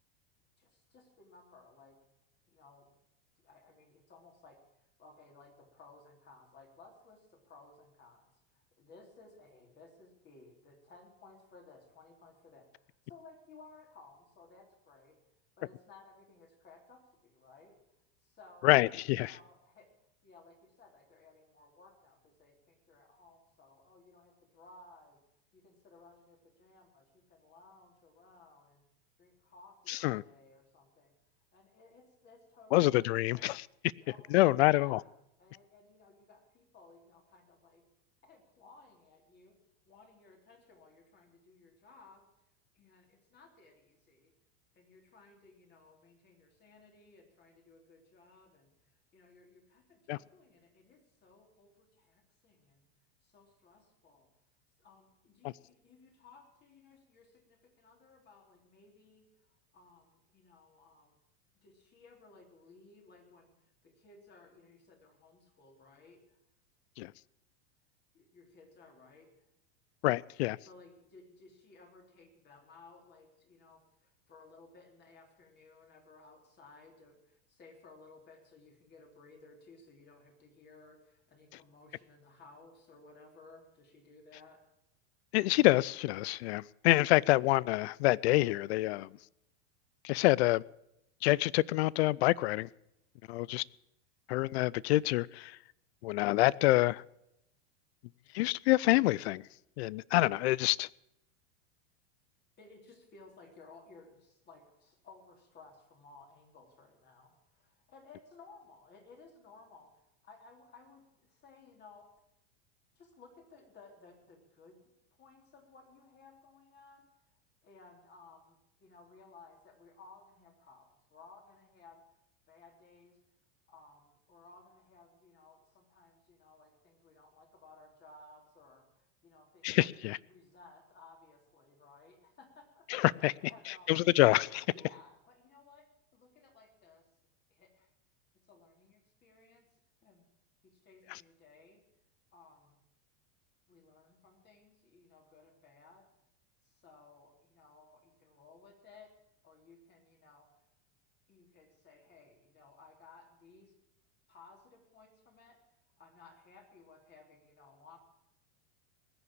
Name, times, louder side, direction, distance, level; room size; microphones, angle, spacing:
voice 1, 0.6-2.0 2.5-2.9 3.3-15.2 15.6-17.8 18.2-19.9 20.2-25.2 25.5-28.8 29.2-31.1 31.5-33.6 33.9-35.0 35.4-37.8 38.2-39.6 39.8-42.3 42.7-44.3 44.7-52.9 53.2-54.3 54.8-61.2 61.5-63.5 63.8-66.4 68.1-69.5 70.6-84.6 102.6-112.1 112.9-114.9 115.2-117.1 117.6-122.0 122.5-123.2 123.7-132.9 133.4-133.9 134.6-135.9 136.1-137.1 137.5-137.9 138.4-139.6 140.0-140.3 140.6-141.8 142.3-142.8 143.7-146.1 146.6-149.1 149.4-150.5 151.3-153.7 154.3-155.6 156.0-158.0, left 3 dB, 30° left, 3.5 m, -58 dB
voice 2, 18.6-19.3 29.9-30.2 32.7-33.6 34.3-35.0 50.1-50.2 67.0-67.1 70.0-70.6 85.3-89.1 90.0-90.6 91.2-92.7 93.3-93.6 94.3-95.6 96.0-97.0 98.3-99.4 99.8-100.9 129.6-130.2 132.9-133.3 133.9-134.7 141.1-141.2, left 19 dB, 65° left, 0.5 m, -27 dB
19.5 x 7.0 x 8.6 m
supercardioid pair, 125°, 34 cm